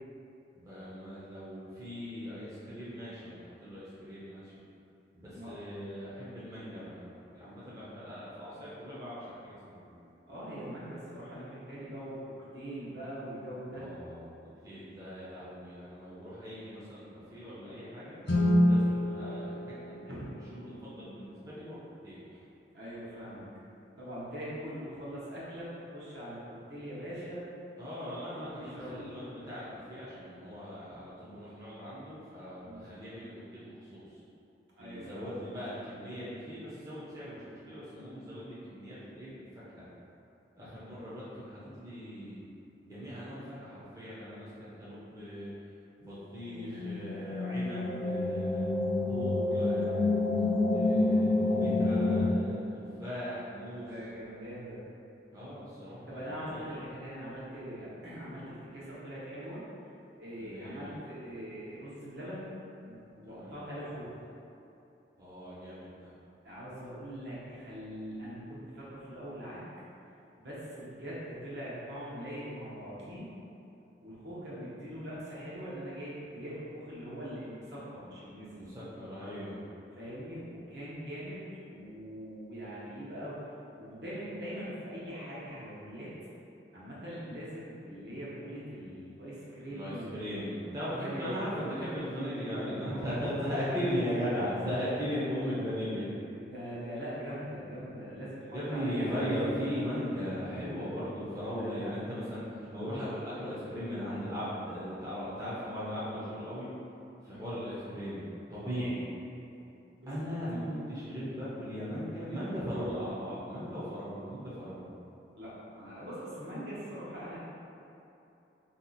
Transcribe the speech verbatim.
ب- ما لو في ايس كريم ماشي، بحط له ايس كريم ماشي. بس ما آه، احب المانجا بقى عامه. لو احنا في عصاير كلها بعشق حاجه اسمها مانجا. اه هي المانجا الصراحة ليفل تاني بقى، وكوكتيل بقى والجو ده. اه كوكتيل ده يا لهوي، انا لما بروح اي مثلا كافيه ولا اي حاجه لازم آه، حاجه المشروب المفضل بالنسبه لي هو كوكتيل. ايوه فاهمك. طبعا تاكل تخلص اكلك وتخش على الكوكتيل يا باشا. اه انا بخلي بخلي تشرب. الواد بتاع الكافيه عشان هو على طول بنروح نقعد عنده، فبخليه يعمل لي كوكتيل مخصوص. ايوه يزود لي بقى الكميه اللي فيه، بس زود سعره مش مشكله، بس المهم يزود لي الكميات الايه الفاكهه. اخر مره الواد كان حاطط لي جميع انواع الفاكهه حرفيا، اناناس، كانتالوب، آه، بطيخ، آه، عنب، آه، خوخ، آه، آه، كمثرى، آه، تفاح، ده موز. جمدان ده. اه طب الصراحه انا عاوز اقول لك على جميل. حاجه تانية. عملت عملت افتكاسه وطلعت حلوه. اللي إيه هي؟ عملت إيه رز بلبن مم. وقطعت عليه خوخ. اه جامد ده. عاوز اقول لك خل... انا كنت فاكره في الاول عك، بس بجد طلع الطعم لايق مع بعضيه. والخوخ كان بيديله لمسه حلوه، ان انا جايب كنت جايب الخوخ اللي هو ال- المسكر مش المسك. مسكر ايوه. فاهمني، وكان جامد. ويعني ايه بقى. ودايما دايما في اي حاجه حلويات عامه لازم اللي هي بقولة الايس كريم الايس وال... كريم انت عارف، ما انا والفانيليا عارفك بتحب الفانيليا يعني، ما انت زهقتني يا جدع، زهقتني بأم الفانيليا. ده ده لا جامده جامده لازم يا تحط ابني عليها. غير في مانجا حلوه برضو، فراوله، يعني انت مثلا لما بروح اكل اكل ايس كريم من عند العبد، انت عار- انت عارف طبعا العبد مشهور قوي في حوار الايس كريم طبيعي. انا ما كنتش غير باكل يا مانجا مانجا فراوله على بعض، مانجا وفراوله، مانجا فراوله. لا ما بص اصل المانجا الصراحه انا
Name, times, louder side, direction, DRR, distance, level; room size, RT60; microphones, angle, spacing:
voice 1, 0.5-4.4 5.1-10.1 13.7-14.3 14.6-18.2 18.6-19.5 19.8-21.8 22.0-22.2 27.8-34.0 34.8-39.4 39.8-39.9 40.6-42.4 42.8-45.5 46.0-48.7 49.1-50.1 50.7-54.0 55.3-56.1 56.4-56.6 60.4-61.1 63.3-63.6 65.2-66.1 78.5-79.6 89.7-96.1 98.5-102.4 102.7-106.7 107.2-109.0 110.1-114.9, equal, 20° right, -11 dB, 0.6 m, -38 dB
voice 2, 10.3-13.9 20.0-20.3 22.3-22.4 22.7-23.5 24.0-27.4 28.6-29.1 32.6-32.9 34.8-35.4 53.9-54.8 56.1-59.7 60.2-62.6 62.8-64.2 66.4-69.6 70.4-73.3 74.0-78.6 79.9-83.4 83.8-86.1 86.7-90.4 90.8-91.5 92.9-94.2 96.1-99.3 101.4-101.9 107.3-107.6 108.6-108.9 110.0-110.2 115.4-117.4, equal, 65° right, -9 dB, 0.9 m, -42 dB
Guitar, 18.2-20.8, left 1 dB, 65° left, 0.8 m, -28 dB
sound 1, 46.3-52.3, left 2 dB, 85° left, 0.4 m, -28 dB
2.8 x 2.4 x 3.9 m, 2.8 s
head